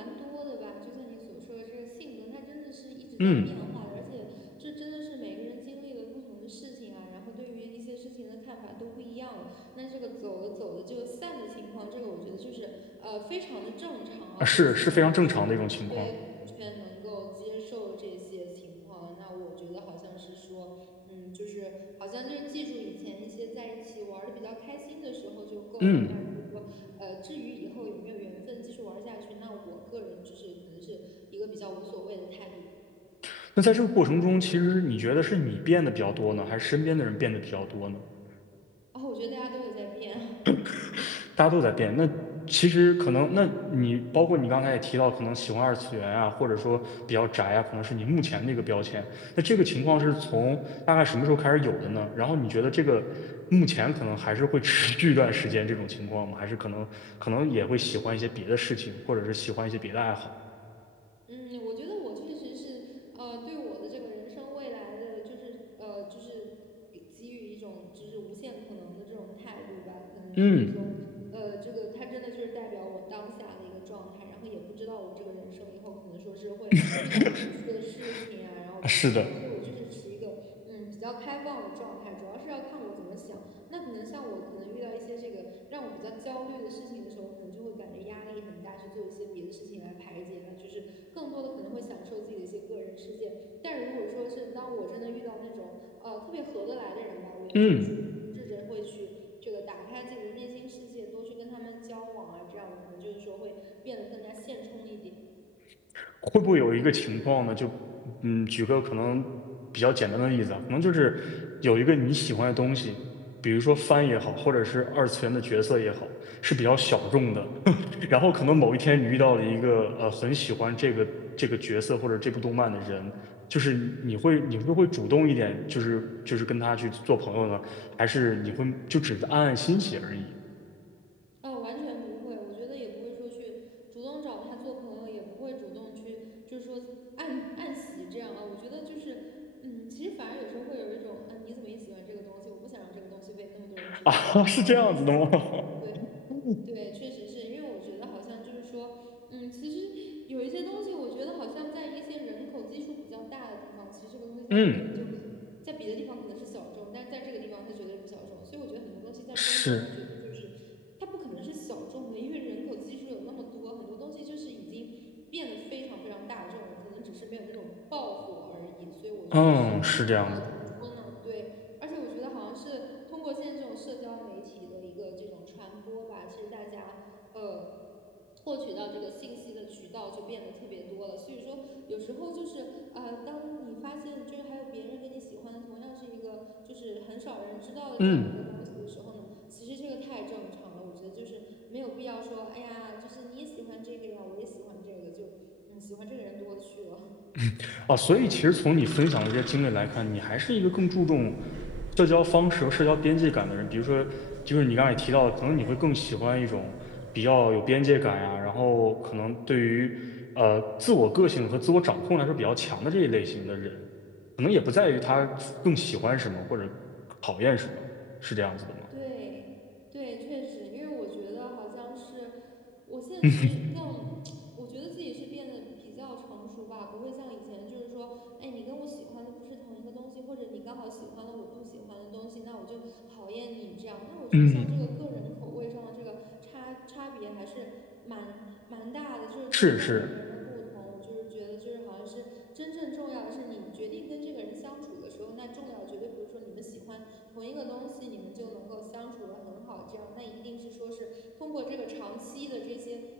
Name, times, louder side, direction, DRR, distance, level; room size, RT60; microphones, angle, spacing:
voice 1, 0.0-15.4 15.9-16.1 16.4-32.6 38.9-40.4 61.3-66.5 66.9-70.9 71.3-76.7 77.0-93.3 93.6-97.8 98.3-99.1 99.4-105.2 131.4-136.9 137.2-139.3 139.6-145.0 145.8-145.9 146.7-155.1 155.6-160.7 161.0-169.8 170.2-171.5 171.8-177.0 177.3-177.6 178.4-186.4 186.7-189.3 189.5-195.3 195.7-197.1 218.9-219.5 219.9-224.1 224.6-237.7 238.0-238.4 238.7-253.0, right 1 dB, 30° right, 4 dB, 1.0 m, -41 dB
voice 2, 14.4-16.1 25.8-26.1 33.2-38.0 40.5-42.1 42.5-60.3 70.4-70.7 76.7-77.4 78.8-79.3 97.5-97.9 105.9-107.7 108.1-109.3 109.7-113.0 113.4-121.1 121.4-123.1 123.5-130.3 143.8-145.6 146.3-146.6 154.5-154.8 159.3-159.8 169.3-170.4 188.0-188.3 197.4-201.3 202.0-206.7 207.1-209.9 210.4-213.8 214.4-216.7 217.2-217.8 218.2-218.8 223.2-223.5 234.3-234.7 239.5-240.1, left 4 dB, 45° left, 15 dB, 0.3 m, -25 dB
sound 1, 197.9-207.5, right 3 dB, 80° right, 0.5 m, -44 dB
8.7 x 7.5 x 7.9 m, 2.8 s
head